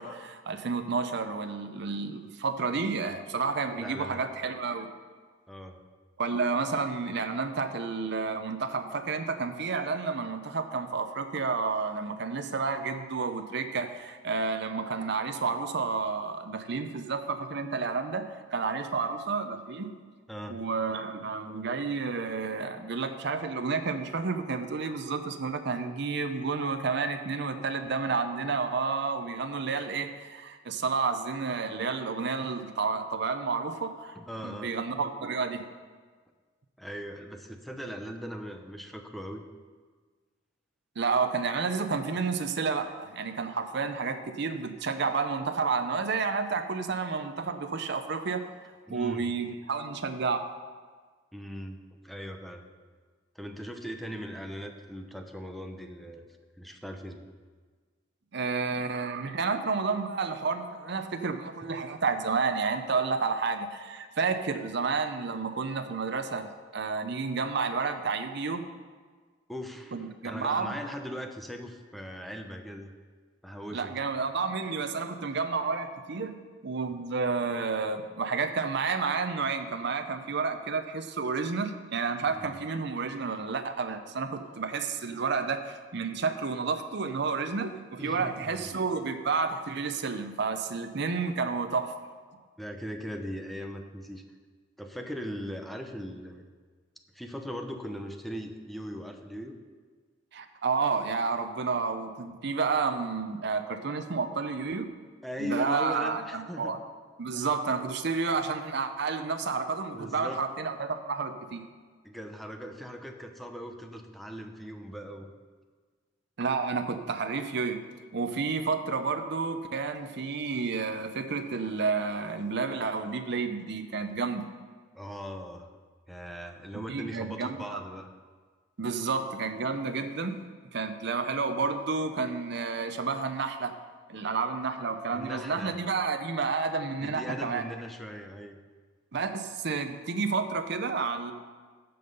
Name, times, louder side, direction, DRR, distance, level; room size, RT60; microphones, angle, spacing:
voice 1, 0.0-4.9 6.2-18.3 18.5-19.9 20.5-34.2 34.4-35.6 41.0-48.5 48.9-50.5 58.3-68.6 69.9-70.7 73.7-76.4 76.6-91.9 100.3-104.9 105.4-106.8 107.2-111.6 116.4-117.8 118.1-124.5 126.9-127.8 128.8-130.4 130.7-133.7 134.1-137.6 139.1-141.3, right 4 dB, 65° right, 7 dB, 0.7 m, -30 dB
voice 2, 3.8-4.2 5.5-5.8 20.3-20.6 34.2-34.7 36.8-39.5 48.9-49.3 51.3-52.7 53.3-56.2 56.6-57.3 69.5-72.9 73.4-73.9 82.3-82.5 88.0-88.7 92.6-94.2 94.8-96.5 97.1-99.5 105.2-106.8 107.4-107.5 109.9-110.5 112.0-115.3 124.9-125.7 126.1-128.1 135.1-135.8 137.0-138.6, equal, ahead, 4 dB, 0.8 m, -39 dB
14.5 x 5.4 x 5.4 m, 1.5 s
head